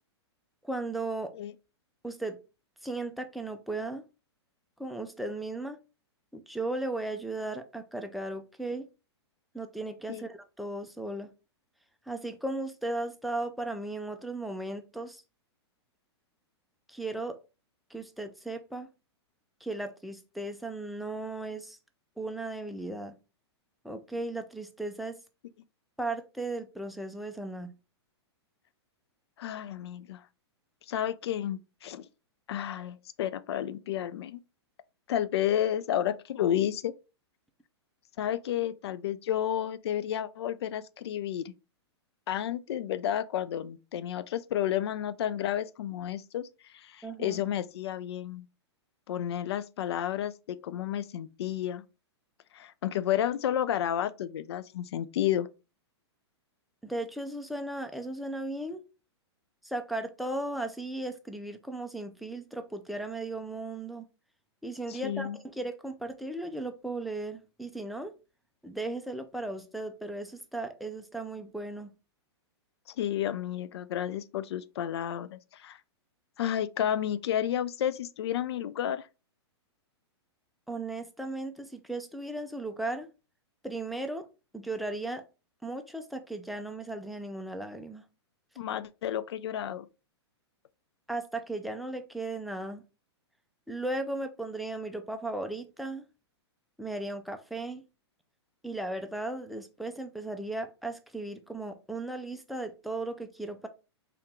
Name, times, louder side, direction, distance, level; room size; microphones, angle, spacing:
voice 1, 0.6-1.3 2.0-2.4 2.8-4.0 4.8-5.8 6.3-8.9 9.5-11.3 12.1-15.2 16.9-17.4 17.9-18.9 19.6-21.8 22.2-23.1 23.8-25.2 26.0-27.7 47.0-47.4 56.8-58.8 59.6-64.1 64.6-68.1 68.6-71.9 80.7-83.1 83.6-84.3 84.5-85.2 85.6-88.0 91.1-92.8 93.7-96.1 96.8-97.8 98.6-103.7, right 2 dB, ahead, 0.5 m, -36 dB
voice 2, 29.4-30.2 30.9-32.0 32.5-34.4 35.1-36.9 38.2-41.5 42.3-46.5 46.7-48.5 49.1-51.8 52.5-55.5 64.9-65.4 73.0-75.8 76.4-79.1 88.6-89.9, left 10 dB, 65° left, 0.4 m, -31 dB
3.5 x 2.8 x 3.6 m
hypercardioid pair, 120°, 14 cm